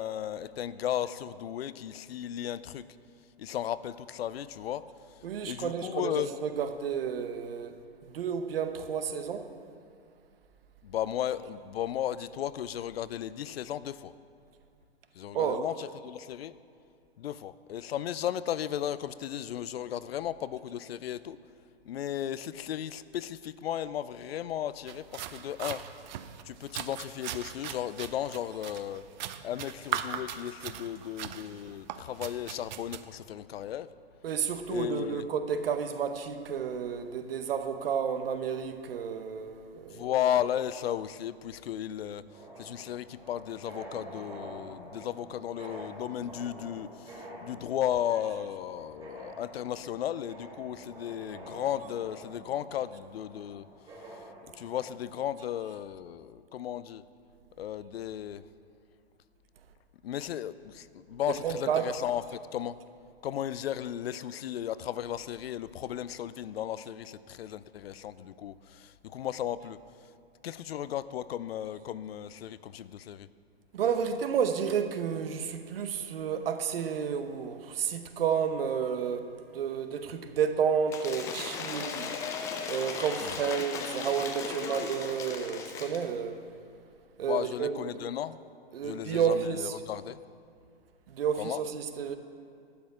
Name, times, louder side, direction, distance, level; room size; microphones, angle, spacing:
voice 1, 0.0-2.9 3.4-4.8 5.4-6.3 10.8-14.1 15.2-16.5 17.2-21.4 21.9-25.8 26.4-29.0 29.4-33.9 34.7-35.3 39.9-42.2 42.6-53.7 54.5-57.0 57.6-58.4 60.0-62.8 63.2-69.8 70.4-73.3 83.2-83.7 87.2-88.4 88.8-90.2 91.3-91.6, left 10 dB, 75° left, 0.5 m, -35 dB
voice 2, 5.2-7.8 8.0-9.5 15.3-15.6 34.2-40.1 61.3-62.0 73.7-79.3 79.5-82.2 82.7-86.4 87.2-87.9 88.7-89.8 91.1-92.2, right 7 dB, 70° right, 0.9 m, -31 dB
sound 1, 24.9-33.0, right 10 dB, 50° right, 0.6 m, -40 dB
sound 2, 42.3-55.3, right 1 dB, 20° right, 2.8 m, -47 dB
Cheering / Applause / Crowd, 80.9-86.1, left 6 dB, 10° left, 0.3 m, -37 dB
11.5 x 8.7 x 4.8 m
hypercardioid pair, 120°, 31 cm